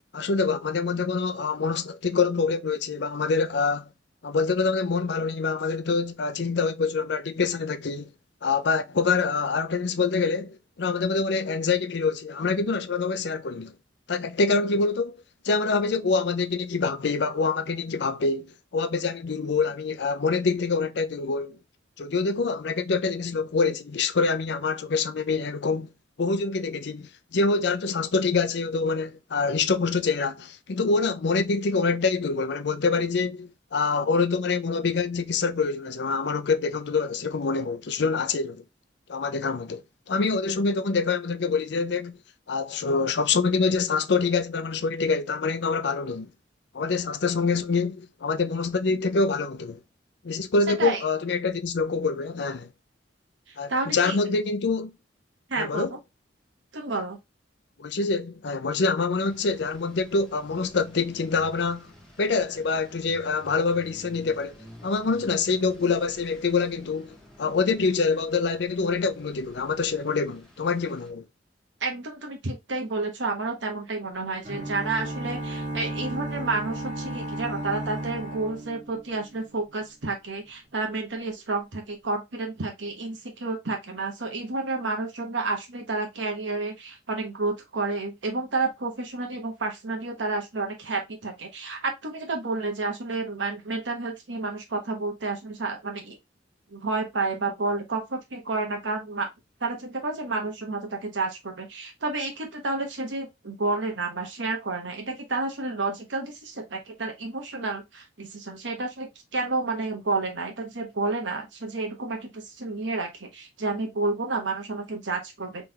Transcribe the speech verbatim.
আসলে দেখো আমাদের মধ্যে কোনো আহ, মনস্তাত্ত্বিক কোনো প্রবলেম রয়েছে বা আমাদের আহ আহ, বলতে গেলে আমাদের মন ভালো নেই বা আমাদের তো আহ, চিন্তা হয় প্রচুর, আমরা ডিপ্রেশনে থাকি, আহ, বা এক প্রকার আহ, আর একটা জিনিস বলতে গেলে ধরো আমাদের মধ্যে কোনো অ্যাংজাইটি ফিল হচ্ছে, আমরা কিন্তু না সেটা কাউকে শেয়ার করি না। তার একটাই কারণ কি বলতো, যে আমরা ভাবি যে ও আমাদেরকে নিয়ে কি ভাববে বা ও আমাকে নিয়ে কি ভাববে, ও ভাববে যে আমি দুর্বল, আমি আহ, মনের দিক থেকে অনেকটাই দুর্বল। যদিও দেখো আমরা কিন্তু একটা জিনিস লক্ষ্য করেছি, বিশেষ করে আমি আমার চোখের সামনে আমি এরকম বহুজনকে দেখেছি যে ও যার তো স্বাস্থ্য ঠিক আছে, ও তো মানে আহ হৃষ্টপুষ্ট চেহারা, কিন্তু ও না মনের দিক থেকে অনেকটাই দুর্বল। মানে বলতে পারি যে আহ ওর তো মানে মনোবিজ্ঞান চিকিৎসার প্রয়োজন আছে, আমার আমার ওকে দেখে অন্তত সেরকম মনে হয়, সুজন আছে এরকম। তো আমার দেখার মতো, তো আমি ওদের সঙ্গে যখন দেখা হয় আমি ওদেরকে বলি যে দেখ, আহ স- সবসময় কিন্তু যে স্বাস্থ্য ঠিক আছে তার মানে শরীর ঠিক আছে তার মানে কিন্তু আমরা ভালো নেই। আমাদের স্বাস্থ্যের সঙ্গে সঙ্গে আমাদের মনস্তাত্ত্বিক দিক থেকেও ভালো হতে হবে। বিশেষ করে দেখো সেটাই। আহ, তুমি একটা জিনিস লক্ষ্য করবে, হ্যাঁ হ্যাঁ, আর তাহলে যার কি? মধ্যে কিন্তু, হ্যাঁ হ্যাঁ বলো। বলো, তুমি বলো। বলছি যে, হ্যাঁ বলছি যে আমার মনে হচ্ছে যার মধ্যে একটু আহ, মনস্তাত্ত্বিক চিন্তা ভাবনা বেটার আছে বা একটু যে আহ, ভালোভাবে ডিসিশন নিতে পারে, আমার মনে হচ্ছে না সেই লোকগুলা বা সেই ব্যক্তিগুলা কিন্তু আহ, ওদের ফিউচারে বা ওদের লাইফে কিন্তু অনেকটা উন্নতি করবে। আমার তো সেরকমটাই মনে হয়। তোমার কি মনে হয়? একদম তুমি ঠিকটাই বলেছো, আমারও তেমনটাই মনে হয় যে যারা আসলে এ- এই ধরনের মানুষ হচ্ছে কি কি জানো, তারা তাদের গোলস এর প্রতি আসলে ফোকাস থাকে, তারা মেন্টালি স্ট্রং থাকে, কনফিডেন্ট থাকে, ইনসিকিউর থাকে না। সো এই ধরনের মানুষজনরা আসলে তারা ক্যারিয়ারে অনেক গ্রোথ করে এবং তারা প্রফেশনালি এবং পার্সোনালিও তারা আসলে অনেক হ্যাপি থাকে। আর তুমি যেটা বললে যে আসলে মেন্টাল হেলথ নিয়ে মানুষ কথা বলতে আসলে সা- মানে ভয় পায় বা বল কমফোর্ট ফিল করে না, কারণ মা- তারা চিন্তা করে যে মানুষজন হয়তো তাকে জাজ করবে। তবে এই ক্ষেত্রে তাহলে সে যে বলে না বা শেয়ার করে না, এটা কি তার আসলে লজিক্যাল ডিসিশন নাকি তার ইমোশনাল ডিসিশন? সে এটা আসলে কি- কেন মানে বলে না? এটা যে বলে না, সে যে এরকম একটা ডিসিশন নিয়ে রাখে যে আমি বলবো না, মানুষ আমাকে জাজ করবে,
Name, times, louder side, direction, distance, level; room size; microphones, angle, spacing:
voice 1, 0.1-3.9 4.2-8.1 8.4-13.7 14.1-15.2 15.4-21.6 22.0-25.9 26.2-38.6 39.1-39.8 40.1-42.2 42.5-46.3 46.7-49.8 50.2-52.7 53.6-54.9 55.6-55.9 57.8-61.9 62.2-64.6 64.8-71.2, left 4 dB, 65° left, 0.5 m, -25 dB
voice 2, 50.7-51.0 53.5-54.2 55.5-56.0 56.7-57.2 71.8-96.2 96.7-99.3 99.6-115.7, right 3 dB, 90° right, 1.1 m, -30 dB
sound 1, 59.1-71.1, equal, ahead, 1.4 m, -52 dB
sound 2, 74.4-79.4, right 1 dB, 45° right, 1.7 m, -34 dB
3.8 x 3.3 x 2.8 m
head